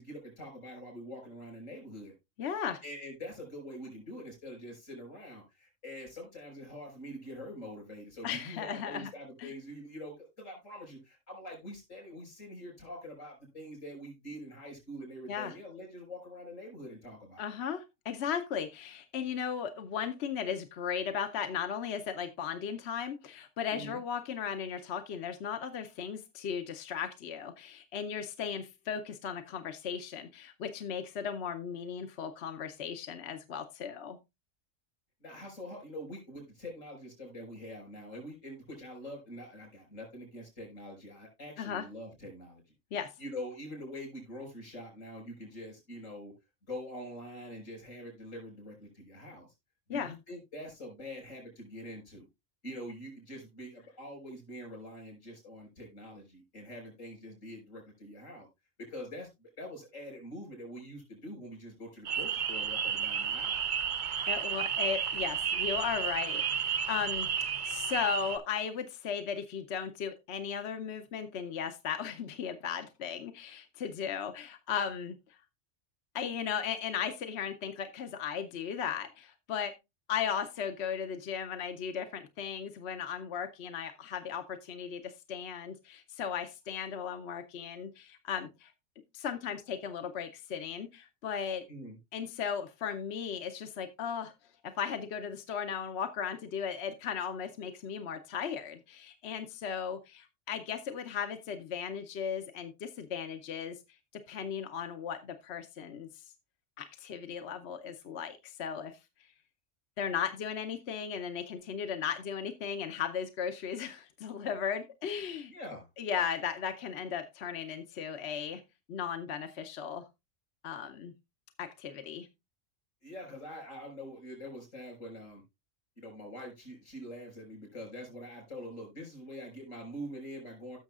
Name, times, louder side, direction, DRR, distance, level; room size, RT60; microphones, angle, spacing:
voice 1, 0.0-2.1 2.8-17.5 23.7-24.0 35.2-42.6 43.2-46.3 46.7-49.5 49.9-52.3 52.6-58.5 58.8-63.7 91.7-92.0 115.5-115.9 123.0-125.4 126.0-130.8, equal, 90° left, 2 dB, 5.5 m, -45 dB
voice 2, 2.4-2.8 8.2-9.1 9.4-9.5 15.3-15.5 17.4-34.2 41.6-41.8 42.9-43.1 49.9-50.1 64.3-67.3 67.6-75.2 76.1-79.7 80.1-88.7 89.1-91.7 92.1-94.3 94.6-103.8 104.1-106.2 106.8-109.0 110.0-115.5 116.0-118.6 118.9-120.1 120.6-121.1 121.6-122.3, left 7 dB, 60° left, 7 dB, 1.0 m, -36 dB
sound 1, 62.1-68.4, right 7 dB, 50° right, 0.7 m, -32 dB
16.0 x 6.4 x 2.4 m, 0.23 s
omnidirectional pair, 1.3 m